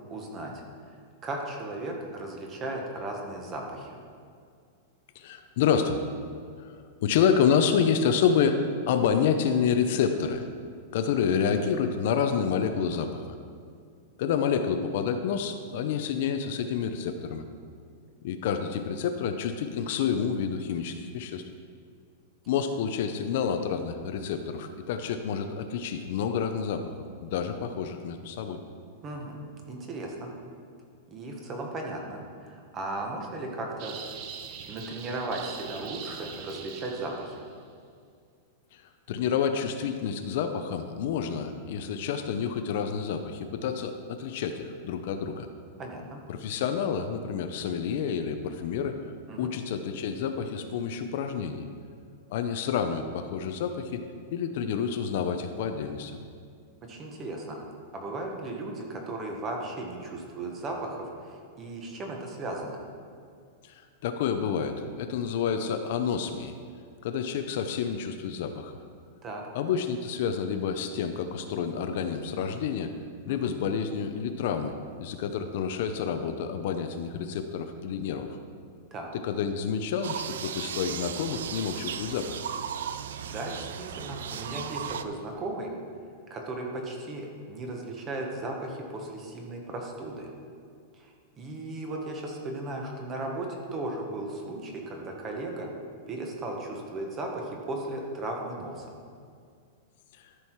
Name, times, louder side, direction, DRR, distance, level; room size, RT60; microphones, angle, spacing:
voice 1, 0.1-1.0 1.2-4.0 29.0-29.4 29.7-30.3 31.1-34.0 34.7-37.4 45.8-46.2 49.3-49.5 56.8-57.6 57.9-62.8 69.2-69.4 73.3-73.5 78.9-79.1 83.2-85.7 86.3-90.3 90.9-95.7 96.1-98.9, right 2 dB, 20° right, 1 dB, 1.2 m, -36 dB
voice 2, 5.2-6.0 6.6-6.7 7.0-10.5 10.9-13.3 14.2-17.4 18.2-21.4 22.5-26.9 27.2-28.6 38.7-45.5 46.3-49.0 49.4-51.7 52.3-54.0 54.3-56.2 63.6-66.5 67.0-68.7 69.5-72.9 73.2-78.3 79.2-82.3 100.2-100.3, left 7 dB, 50° left, 7 dB, 0.6 m, -28 dB
sound 1, 33.8-37.5, right 7 dB, 35° right, 0.7 m, -42 dB
sound 2, 80.0-85.0, right 8 dB, 80° right, 0.5 m, -36 dB
13.0 x 6.2 x 4.6 m, 2.2 s
supercardioid pair, 170°, 0 cm